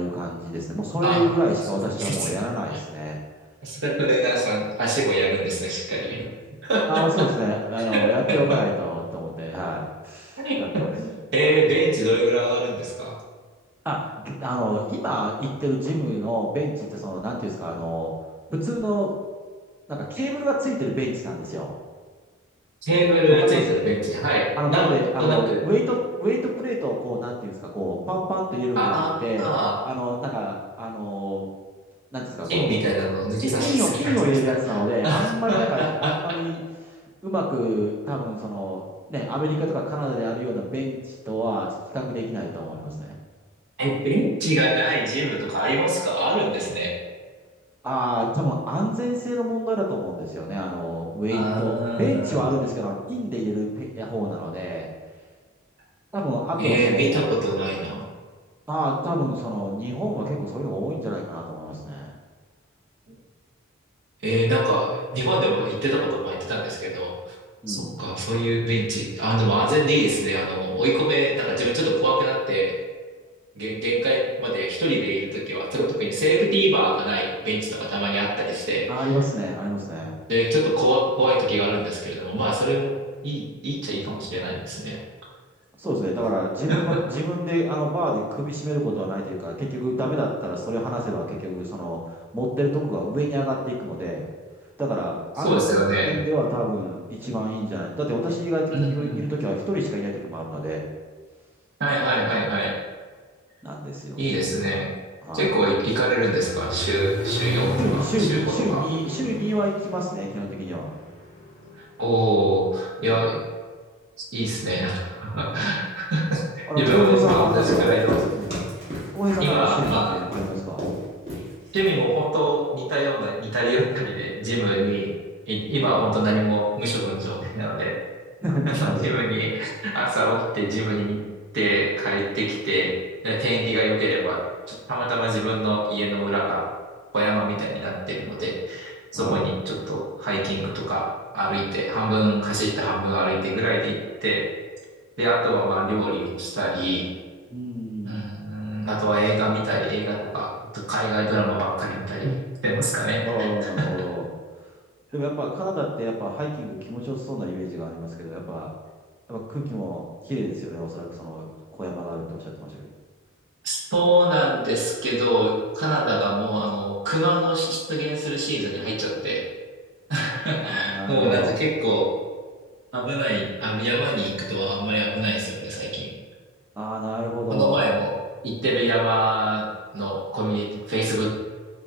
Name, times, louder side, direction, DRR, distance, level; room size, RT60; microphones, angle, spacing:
voice 1, 0.0-3.2 6.9-10.9 11.4-11.5 13.8-18.1 18.5-19.1 19.9-21.7 23.3-23.8 24.6-29.5 29.8-31.5 32.1-32.8 33.4-37.0 37.2-38.8 39.1-43.1 47.8-54.9 56.1-57.3 57.9-58.1 58.7-62.1 67.6-67.9 78.9-80.1 85.8-94.3 94.8-100.8 102.2-102.4 103.6-104.3 104.6-104.8 105.2-105.5 107.8-110.9 113.0-113.3 115.5-115.7 116.7-117.9 118.3-118.6 119.1-120.8 125.8-126.1 128.4-129.5 139.1-139.4 147.5-148.2 153.2-154.3 155.1-158.7 159.3-162.9 170.6-171.5 176.8-177.8, equal, 10° right, -2 dB, 0.4 m, -27 dB
voice 2, 2.0-2.4 2.7-2.8 3.6-6.3 6.6-7.0 7.9-8.6 10.4-13.2 22.8-24.9 25.2-25.6 28.8-29.1 29.4-29.8 32.5-34.3 35.0-36.4 43.8-47.0 51.3-52.5 56.6-58.0 64.2-67.4 67.7-72.7 73.6-79.1 80.3-83.0 83.2-85.0 86.7-87.0 95.4-96.1 98.7-99.2 101.8-102.7 104.2-104.9 105.3-108.8 112.0-113.4 114.3-118.2 119.4-120.1 121.7-125.1 125.5-127.9 128.7-131.2 131.5-132.9 133.2-134.4 134.7-136.6 137.1-141.1 141.3-144.4 145.2-147.1 148.0-153.9 163.6-169.4 170.1-172.1 172.9-176.1 177.5-178.1 178.4-179.7 179.9-181.3, right 1 dB, 60° right, -3 dB, 0.5 m, -24 dB
Accelerating revving vroom, 105.8-111.8, equal, 40° left, 0.5 m, -31 dB
sound 1, 116.8-119.5 119.8-120.0 120.3-120.5 120.8-121.0 121.3-121.9, equal, 35° right, 1.0 m, -28 dB
3.4 x 2.3 x 2.5 m, 1.5 s
head